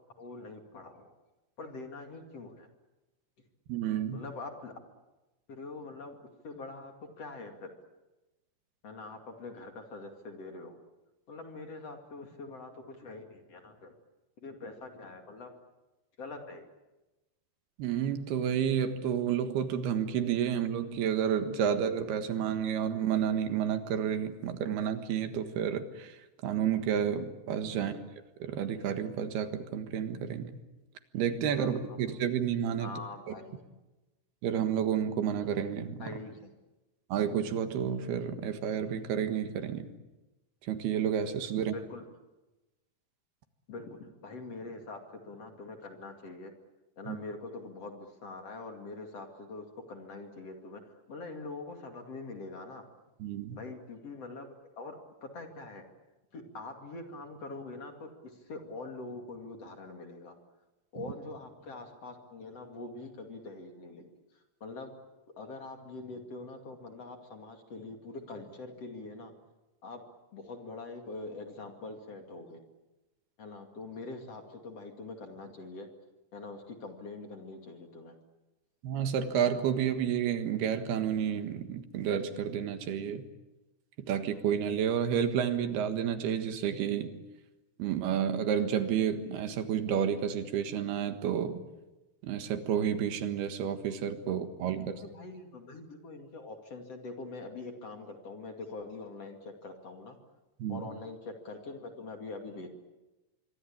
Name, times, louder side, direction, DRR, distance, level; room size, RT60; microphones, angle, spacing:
voice 1, 0.2-1.1 1.6-2.7 4.1-4.7 5.5-6.2 6.4-7.7 8.8-10.8 11.3-13.9 14.4-15.5 16.2-16.7 27.7-27.9 31.6-32.1 32.8-33.8 36.0-36.5 41.6-42.0 43.7-46.5 47.0-52.8 53.5-55.0 55.2-55.8 56.3-60.3 60.9-64.9 65.4-69.3 69.8-70.0 70.3-72.6 73.4-75.9 76.3-78.2 94.7-100.2 100.7-102.7, left 3 dB, 45° left, 4 dB, 3.0 m, -44 dB
voice 2, 3.7-4.2 17.8-27.9 28.4-30.6 31.1-32.9 34.4-36.0 37.1-39.9 40.6-41.7 47.1-47.2 53.2-53.6 78.8-83.3 84.0-87.2 87.8-91.6 92.2-95.0 100.6-100.8, right 8 dB, 75° right, 8 dB, 3.5 m, -30 dB
25.5 x 24.5 x 8.7 m, 1.1 s
omnidirectional pair, 4.6 m